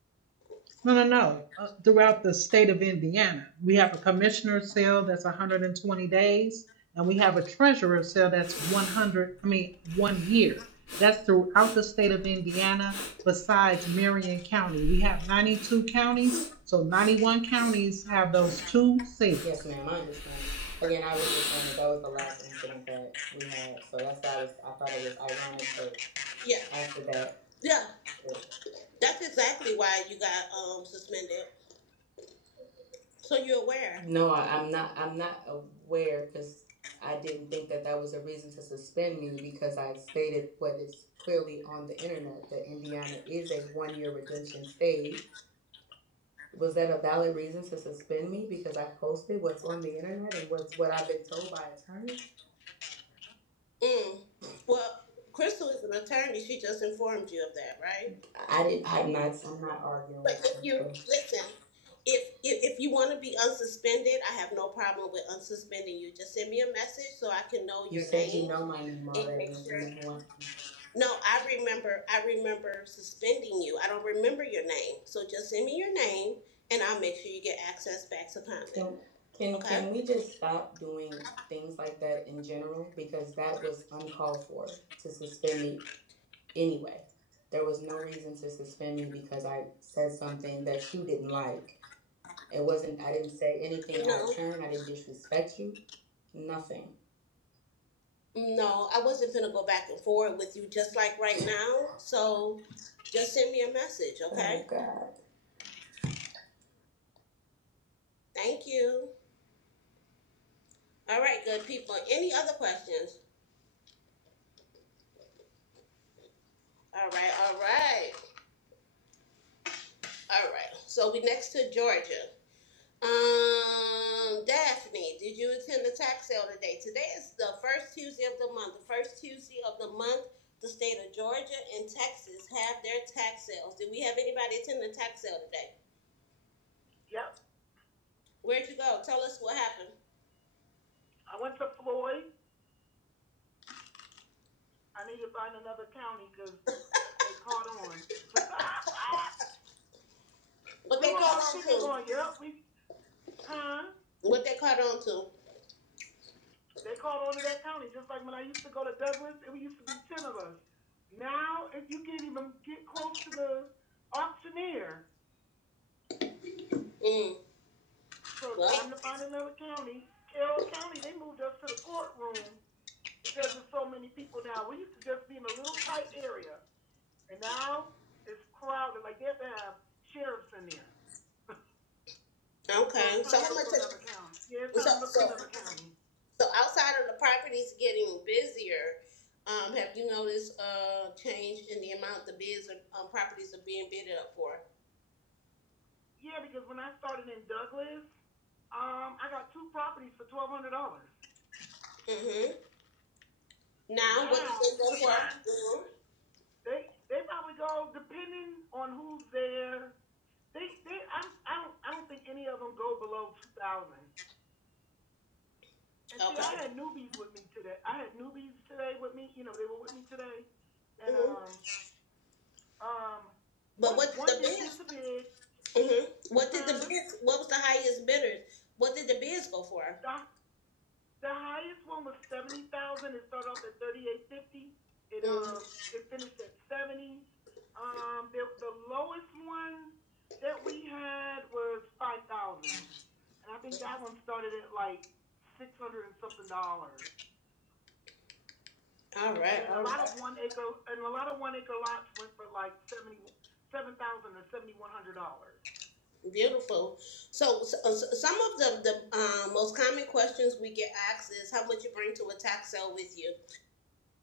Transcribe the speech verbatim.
No, no, no. Uh, throughout the state of Indiana, we have a commissioner's sale that's one hundred twenty days, and we have a treasurer's sale that's one hundred, I mean, one year. That's throughout the state of Indiana, besides Marion County. We have ninety-two counties, so ninety-one counties have those two sales. Yes, ma'am, I understand. Again, I was just saying that was the last incident that we had, so that's why I, was, I thought it was ironic, but yeah. After that. Yeah. yeah. That's exactly why you got um suspended. So you're aware? No, I, I'm not. I'm not aware because I didn't think that that was a reason to suspend me because I stated what is clearly on the internet that Indiana is a one-year redemption state. Was that a valid reason to suspend me because I posted what's on the internet and what's what I've been told by attorneys? Mm. Well, Crystal is an attorney. She just informed you of that, right? I didn't. I'm not. I'm not arguing. But if you listen, if if, if you want to be unsuspended, I have no problem with unsuspending you. Just send me a message so I can know your you name. You said you know my name already. No, I remember. I remember suspending you. I don't remember your name. So just send me your name, and I'll make sure you get access back to content. Can, can, okay? Can we just stop doing things like that in general? Because that was uncalled for to suspend me anyway. There was no reason to suspend me because I said something that you didn't like. It wasn't. I didn't say anything out of turn. I didn't disrespect you. Nothing. No, I wasn't going to go back and forth with you just like right now. So just send me a message, okay? Oh, God. Thank you. All right, good people. Any other questions? All right, all right. All right. So we next to Georgia. Um, Daphne, did you attend the tax sale today? Today is the first Tuesday of the month. The first Tuesday of the month, the state of Georgia and Texas have their tax sales. Did we have anybody attend the tax sale today? Yep. Where'd you go? Tell us what happened. I went to Floyd. I need to find another county because they caught on. What they caught on to? Going, yep, we, huh? What they caught on to? They caught on to that county, just like when I used to go to Douglas, it used to be ten of us. Now, if you can't even get close to the auctioneer. Mm. So it's time to find another county. Carroll County, they moved us to the courtroom because there's so many people now. We used to just be in a little tight area. And now it's crowded. Like they have to have sheriffs in there. Okay. So, so how much is yeah, so, so, so outside of the properties getting busier, um, have you noticed a uh, change in the amount the bids or um, properties are being bidded up for? Yeah, because when I started in Douglas, um, I got two properties for twelve hundred dollars. Mm-hmm. Now, now what do they go for? Mm-hmm. They they probably go depending on who's there. They they I I don't I don't think any of them go below two thousand. And okay. see, I had newbies with me today. I had newbies today with me. You know, they were with me today. And mm-hmm. um um. But what's the bids? Mm-hmm. What did the bids? What was the highest bidders? What did the bids go for? The, the highest one was seventy thousand. It started off at thirty-eight fifty. It mm-hmm. um it finished at seventy. Um, the the lowest one that we had was five thousand, and I think that one started at like six hundred and something dollars. All right. And a all lot right. of one acre and a lot of one acre lots went for like seventy seven thousand or seventy one hundred dollars. Beautiful. So, so some of the the um, most common questions we get asked is how much you bring to a tax sale with you.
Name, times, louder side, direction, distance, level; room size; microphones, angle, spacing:
voice 1, 0.8-6.5 7.0-10.6 11.0-12.9 13.3-16.3 16.7-19.4, right 7 dB, 80° right, 0.3 m, -25 dB
Breathing, 8.0-8.1 8.4-22.0, left 1 dB, 85° left, 1.0 m, -35 dB
voice 2, 19.4-25.9 26.7-27.3 28.2-28.4 34.0-36.5 37.0-40.9 41.3-45.2 46.5-52.2 54.4-54.6 58.1-60.3 60.8-60.9 67.9-70.5 78.7-79.1 79.4-81.2 81.5-84.8 85.0-85.8 86.5-87.0 87.5-91.6 92.5-95.8 96.3-96.9 101.3-101.9 104.3-105.1 105.9-106.1 106.3-106.4, right 3 dB, 55° right, 0.8 m, -34 dB
voice 3, 22.2-22.7 23.1-23.9 24.2-24.4 24.9-27.2 27.6-28.4 28.7-31.5 33.2-34.0 36.8-36.9 43.0-43.2 46.4-46.5 50.3-50.4 52.1-52.3 52.8-53.3 53.8-54.2 54.7-55.0 55.3-58.1 60.2-61.6 62.1-68.5 69.1-69.9 70.4-76.4 76.7-78.8 79.6-79.9 81.2-81.4 90.8-90.9 92.2-92.3 93.9-94.4 98.3-104.6 105.6-105.8 108.3-109.1 111.1-113.1 116.9-118.3 119.6-122.3 123.0-130.2 130.6-135.7 138.4-139.9 143.7-144.1 146.7-147.4 148.1-148.5 150.7-151.9 153.4-153.5 154.2-155.3 156.2-156.3 156.8-156.9 163.1-163.2 166.2-167.4 168.2-169.1 170.6-170.7 173.2-173.3 175.7-175.9 177.4-177.6 182.7-184.2 184.7-185.3 185.7-185.8 186.4-188.9 189.5-194.6 201.5-202.6 203.9-205.9 216.2-216.6 221.1-221.8 223.8-224.7 225.7-228.4 228.8-230.0 235.2-235.9 242.6-242.8 243.7-243.8 249.1-250.1 256.2-263.6, left 5 dB, 65° left, 0.4 m, -31 dB
voice 4, 141.3-142.2 144.9-146.6 147.2-148.0 148.5-149.3 151.0-152.5 153.4-153.9 156.8-160.6 161.1-163.7 164.1-165.0 168.4-172.6 173.3-176.6 177.3-177.8 178.3-179.7 180.1-180.9 183.0-185.9 196.2-198.0 198.7-201.1 204.1-204.7 205.1-205.3 206.6-209.9 210.5-214.1 216.1-220.4 221.0-221.6 222.8-223.3 223.8-225.2 226.5-226.9 230.0-230.2 231.2-234.7 235.1-235.7 235.9-237.2 237.7-239.9 240.4-242.9 243.4-245.0 245.5-247.1 249.5-253.3 253.7-255.6, equal, ahead, 0.5 m, -41 dB
3.3 x 2.2 x 3.9 m
head